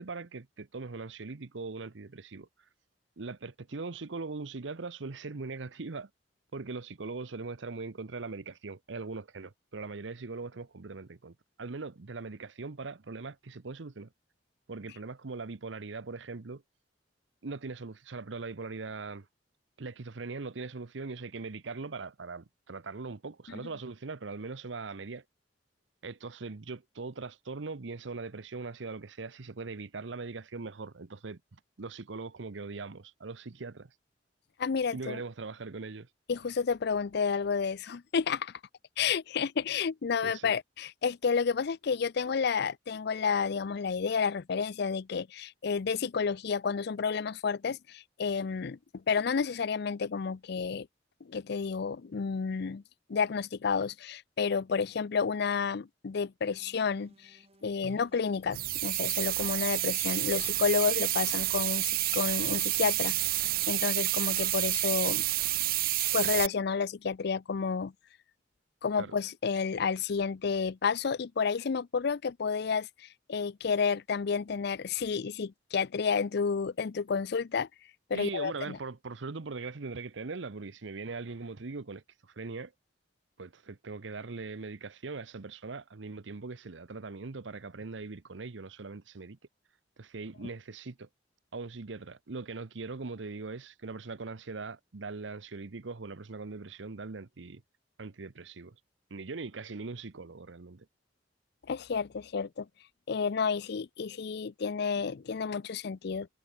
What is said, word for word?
para que te tomes un ansiolítico o un antidepresivo. La perspectiva de un psicólogo o de un psiquiatra suele ser muy negativa porque los psicólogos solemos estar muy en contra de la medicación. Hay algunos que no, pero la mayoría de psicólogos estamos completamente en contra. Al menos de la medicación para problemas que se pueden solucionar. Porque problemas como la bipolaridad, por ejemplo, no tiene solución. O sea, pero la bipolaridad, la esquizofrenia no tiene solución y eso hay que medicarlo para, para tratarlo un poco. O sea, no se va a solucionar, pero al menos se va a mediar. Entonces, yo todo trastorno, bien sea una depresión, una ansiedad, lo que sea, si se puede evitar la medicación, mejor. Entonces, los psicólogos como que odiamos a los psiquiatras. Ah, mira Y no tú. queremos trabajar con ellos. Y justo te pregunté algo de eso. No me Pues sí. parece. Es que lo que pasa es que yo tengo la, tengo la, digamos, la idea, la referencia de que eh, de psicología cuando son problemas fuertes, em, pero no necesariamente como que, ¿qué te digo? Mm, diagnosticados, pero por ejemplo una depresión eh, no clínica, no sé, solo como una depresión, los psicólogos lo pasan con, un psi- con un psiquiatra, entonces como que por eso pues relaciono la psiquiatría como como Claro. pues el, al siguiente paso y por ahí se me ocurrió que podías eh, querer también tener sí, psiquiatría en tu, en tu consulta, pero ya Sí, hombre, a ver, verte por, por suerte o por desgracia tendré que tenerla, porque si me viene alguien, como te digo, con esquizofrenia, pues entonces tengo que darle medicación a esa persona al mismo tiempo que se le da tratamiento para que aprenda a vivir con ello, no solamente se medique. Entonces ahí necesito a un psiquiatra. Lo que no quiero, como te digo, es que una persona con ansiedad darle ansiolíticos o una persona con depresión darle anti, antidepresivos. Ni yo ni casi ningún psicólogo realmente. Es cierto, es cierto. Eh, no, y sí, y sí tiene, tiene mucho sentido.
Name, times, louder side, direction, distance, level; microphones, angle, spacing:
voice 1, 0.0-2.5 3.2-6.1 6.5-14.1 14.7-16.6 17.4-19.3 19.8-25.2 26.0-31.4 31.8-33.9 34.9-36.1 40.2-40.5 57.8-58.0 69.0-69.1 78.1-82.7 83.4-89.4 90.0-91.1 91.5-97.6 98.0-98.8 99.1-100.9, right 3 dB, 85° right, 0.8 m, -41 dB
voice 2, 34.6-35.2 36.3-38.5 39.0-48.8 49.1-50.9 51.2-52.8 53.1-65.2 66.1-67.9 68.8-77.7 78.1-78.8 101.7-102.7 103.1-106.3, left 5 dB, 60° left, 0.5 m, -31 dB
sound 1, 56.4-64.5, right 1 dB, 35° right, 6.3 m, -62 dB
sound 2, 58.5-66.5, right 17 dB, 55° right, 0.5 m, -29 dB
head